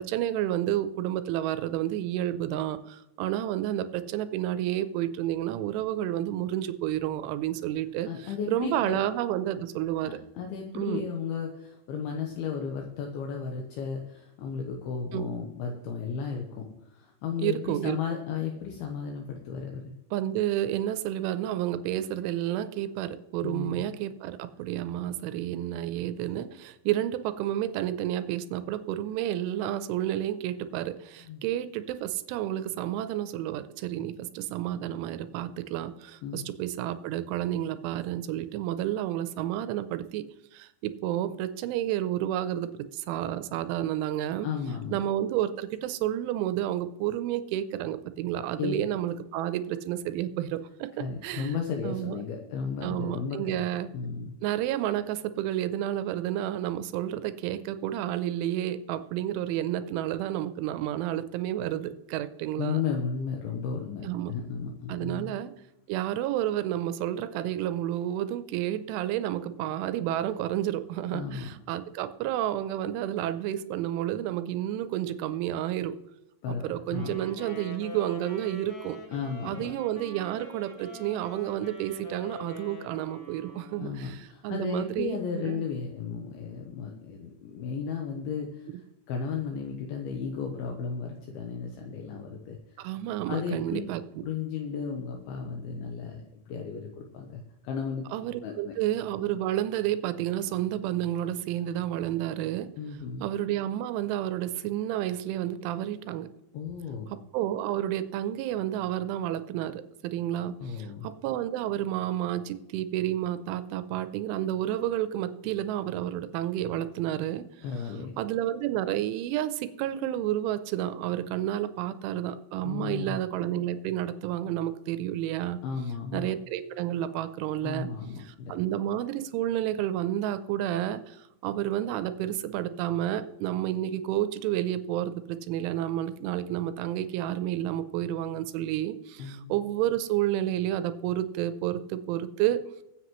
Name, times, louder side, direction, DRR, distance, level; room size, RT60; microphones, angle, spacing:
voice 1, 0.0-10.2 10.7-11.1 15.1-15.4 17.4-18.0 20.1-44.5 44.9-51.6 51.8-52.2 52.8-53.9 54.4-62.8 64.0-64.3 64.9-65.5 65.9-75.9 76.5-79.0 79.4-85.7 92.8-94.0 98.1-102.7 103.2-106.3 107.1-117.5 118.2-125.6 126.1-127.9 128.2-142.6, right 12 dB, 85° right, 12 dB, 3.1 m, -30 dB
voice 2, 8.0-9.0 10.0-16.7 16.9-19.9 23.4-23.8 31.3-31.4 36.2-36.5 44.4-45.0 48.6-48.8 51.0-53.4 53.9-54.3 62.6-65.3 71.1-71.5 76.4-77.2 79.1-79.7 83.8-92.9 93.2-93.8 94.2-98.1 98.4-98.7 102.8-103.2 106.5-107.1 110.6-111.1 117.6-118.1 122.6-123.2 125.6-126.3 127.6-128.6 139.2-139.5, left 6 dB, 75° left, 2 dB, 2.4 m, -34 dB
Wind instrument woodwind instrument, 76.9-84.1, equal, 30° left, 2.5 m, -44 dB
23.0 x 7.8 x 3.1 m, 0.87 s
omnidirectional pair, 5.5 m